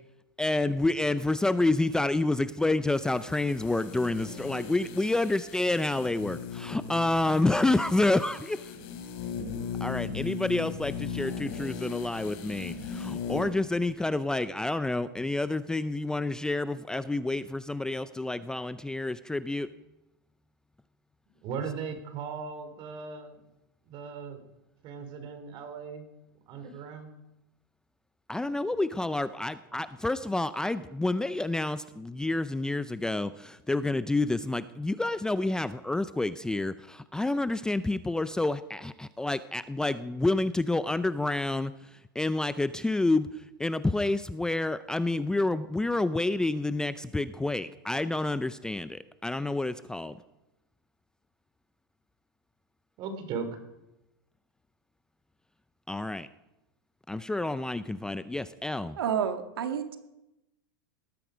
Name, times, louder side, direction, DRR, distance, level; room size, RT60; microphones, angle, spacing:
voice 1, 0.4-8.7 9.8-19.7 28.3-43.3 43.6-50.1 55.9-56.3 57.1-59.0, left 2 dB, 5° left, 13 dB, 0.5 m, -29 dB
sound 1, 2.9-13.6 13.9-14.0, left 6 dB, 50° left, 3.7 m, -38 dB
voice 2, 21.4-23.4 23.9-24.4 24.8-26.1 26.5-27.1 53.0-53.5, right 5 dB, 40° right, 8 dB, 3.5 m, -38 dB
voice 3, 59.0-60.0, right 8 dB, 90° right, 7 dB, 1.9 m, -29 dB
19.0 x 13.5 x 5.1 m, 0.92 s
hypercardioid pair, 130°, 12 cm